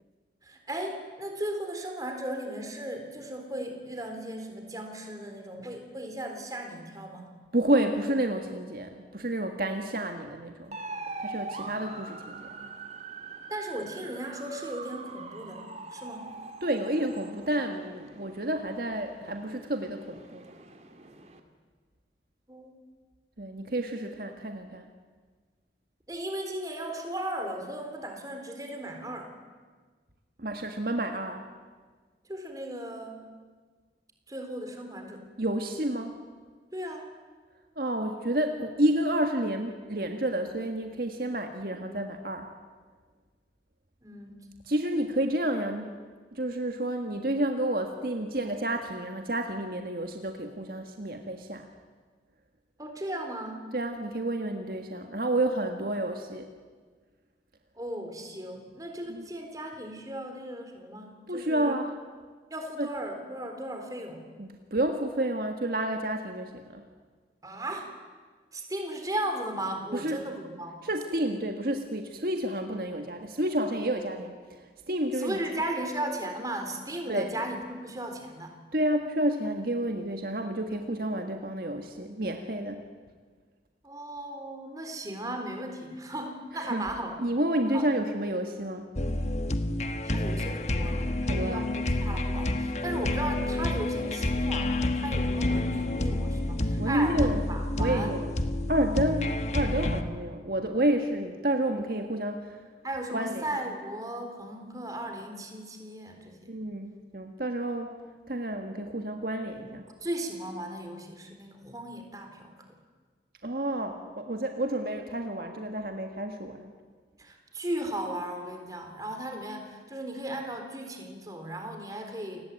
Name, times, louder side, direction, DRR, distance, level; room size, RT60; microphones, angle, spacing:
voice 1, 0.4-7.3 13.5-15.6 15.9-16.3 22.5-22.8 26.1-29.3 32.3-33.3 34.3-35.2 36.7-37.1 44.0-44.5 52.8-53.7 57.8-61.8 62.5-64.2 67.4-67.9 68.5-70.8 75.1-78.5 83.8-87.2 87.7-87.9 90.0-98.2 102.8-106.5 110.0-112.6 117.2-122.5, right 1 dB, 20° right, 4 dB, 3.8 m, -36 dB
voice 2, 7.5-10.8 11.2-12.7 16.6-20.6 23.4-24.9 30.4-31.4 35.4-36.1 37.8-42.5 44.6-46.0 46.3-51.7 53.7-56.5 59.1-59.3 61.3-61.9 62.8-62.9 64.4-66.8 69.9-70.2 70.8-75.4 77.1-77.3 78.7-82.9 86.6-86.8 87.2-88.9 91.3-91.7 96.8-97.4 97.8-98.3 98.7-102.6 103.1-103.5 106.5-108.0 108.3-109.8 113.4-116.7, right 1 dB, 55° right, 5 dB, 1.7 m, -30 dB
sound 1, 10.7-21.4, right 3 dB, 40° right, 2.3 m, -43 dB
sound 2, 89.0-100.0, left 1 dB, 40° left, 1.4 m, -29 dB
28.5 x 19.5 x 9.3 m, 1.5 s
head